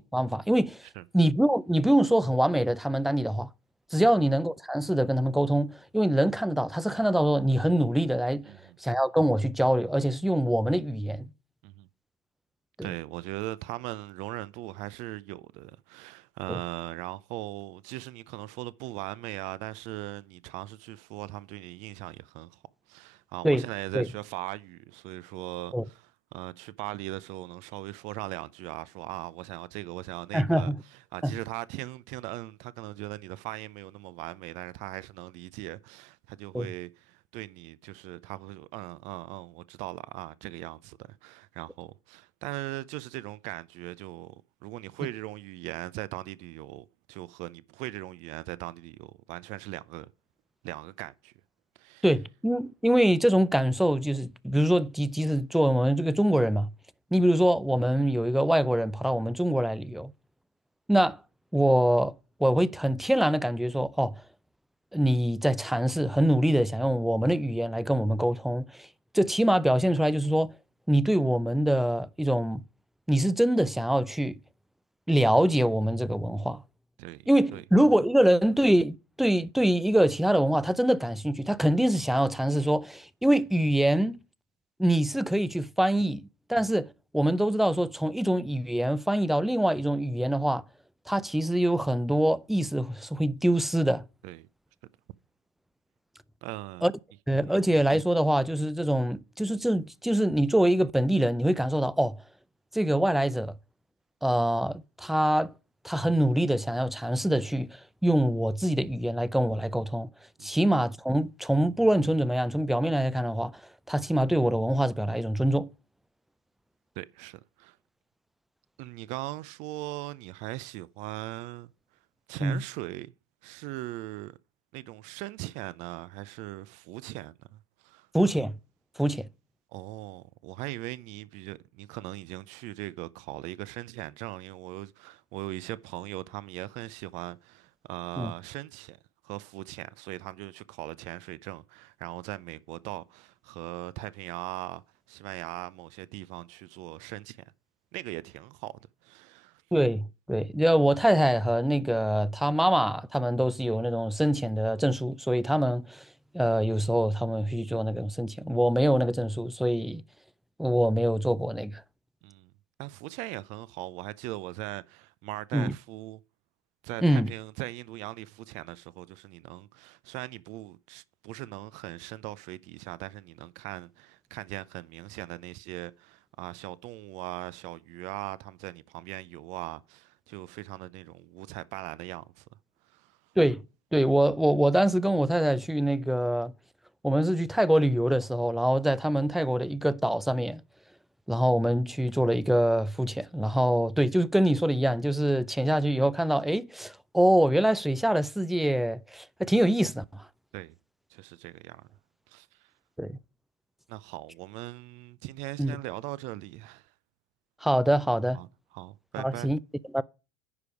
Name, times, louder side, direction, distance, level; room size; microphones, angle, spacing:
voice 1, 0.0-0.8 1.1-3.5 3.9-8.5 8.8-11.3 12.8-12.9 16.5-16.6 23.4-23.7 23.9-24.1 25.7-25.8 30.3-30.8 31.2-31.3 36.5-36.7 52.0-56.7 57.1-60.1 60.9-61.2 61.5-62.1 62.4-64.2 64.9-68.9 69.1-70.5 70.9-72.6 73.1-74.3 75.1-76.6 77.3-84.2 84.8-90.6 91.1-94.0 96.8-96.9 97.3-102.2 102.7-103.5 104.2-105.5 105.8-110.1 110.4-113.6 113.9-115.7 122.4-122.6 128.1-128.6 129.0-129.3 138.2-138.3 149.7-156.0 156.3-160.0 160.6-161.8 165.5-165.7 167.0-167.3 183.4-183.6 183.9-186.5 187.0-190.6 191.3-200.2 203.0-203.2 205.6-205.8 207.6-208.4 209.2-209.6 209.9-210.0, right 1 dB, ahead, 0.4 m, -24 dB
voice 2, 8.5-8.8 11.6-11.9 12.8-22.6 22.9-44.4 44.6-50.1 50.6-51.3 51.8-52.0 77.0-77.2 77.5-77.6 94.2-94.5 96.4-96.9 110.4-110.5 117.0-117.8 118.8-121.7 122.3-123.1 123.4-124.4 124.7-128.1 129.7-139.0 139.2-144.8 145.1-147.4 147.9-148.7 149.0-149.6 162.2-162.5 162.8-166.2 166.8-182.4 182.9-183.2 200.5-200.7 201.1-201.9 202.3-202.7 203.9-206.9 208.3-209.5, right 18 dB, 55° right, 0.5 m, -39 dB
9.7 x 5.2 x 4.9 m
hypercardioid pair, 95°, 14 cm